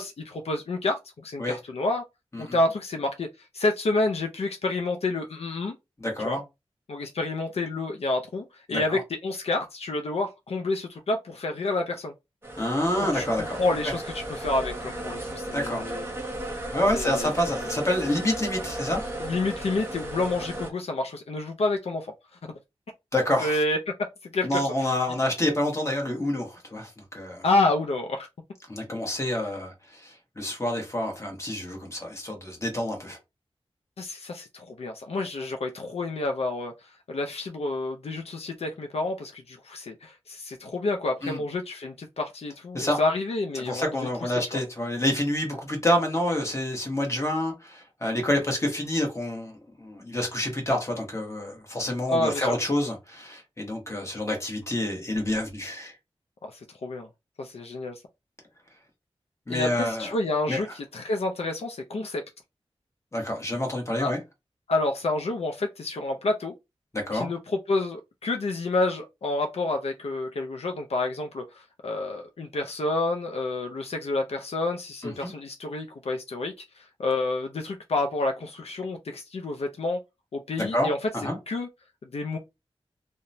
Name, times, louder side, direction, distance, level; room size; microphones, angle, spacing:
voice 1, 0.0-2.0 2.4-5.8 6.2-6.4 6.9-12.1 13.1-16.1 16.9-17.3 19.2-22.1 23.4-23.8 24.3-25.2 27.4-28.3 34.0-44.6 52.1-52.6 56.4-57.1 57.4-58.0 59.5-62.2 64.0-64.2 64.7-66.5 67.1-80.0 80.3-81.1 81.5-81.7 82.1-82.4, left 2 dB, 75° left, 0.4 m, -29 dB
voice 2, 6.0-6.4 8.7-9.0 12.6-13.6 13.8-13.9 15.5-15.8 16.7-19.0 23.1-23.6 24.4-27.4 28.7-33.2 41.2-41.4 42.7-43.0 43.5-55.9 59.5-60.1 60.5-60.6 63.1-64.2 66.9-67.3 75.0-75.3 80.7-81.4, left 1 dB, 25° left, 1.1 m, -28 dB
sound 1, 12.4-20.7, right 1 dB, 25° right, 0.9 m, -35 dB
2.8 x 2.1 x 2.6 m
wide cardioid pair, 65°, 11 cm